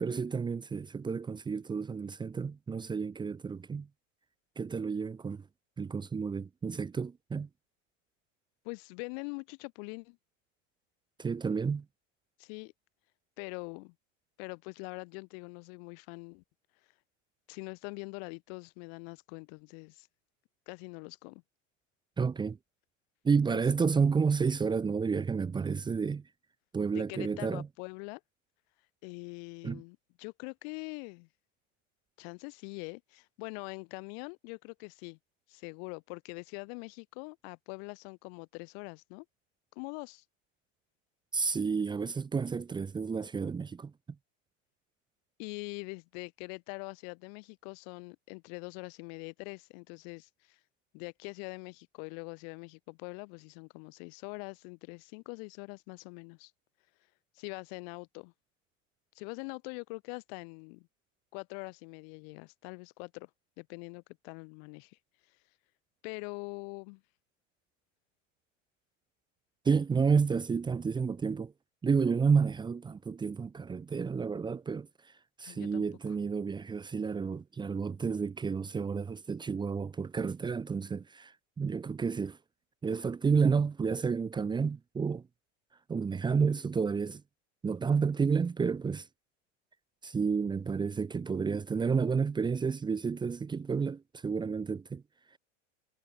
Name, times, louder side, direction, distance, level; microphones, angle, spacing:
voice 1, 0.0-3.9 4.6-5.4 5.8-7.5 11.2-11.8 22.2-22.6 23.2-26.2 26.7-27.7 29.6-29.8 41.3-43.9 69.6-71.5 71.8-74.9 75.4-82.4 82.8-85.2 85.9-87.2 87.6-89.1 90.0-95.0, right 5 dB, 10° right, 1.1 m, -30 dB
voice 2, 8.6-10.2 12.4-12.7 13.4-13.9 14.4-16.4 17.5-20.1 20.7-21.4 23.5-23.6 24.0-24.1 26.9-28.2 29.0-31.3 32.2-35.2 35.5-39.2 39.8-40.2 45.4-50.6 50.9-56.5 57.4-58.3 59.2-60.9 61.3-63.3 63.6-65.0 66.0-67.0 75.4-76.1, left 40 dB or more, 50° left, 2.7 m, -43 dB
supercardioid pair, 140°, 39 cm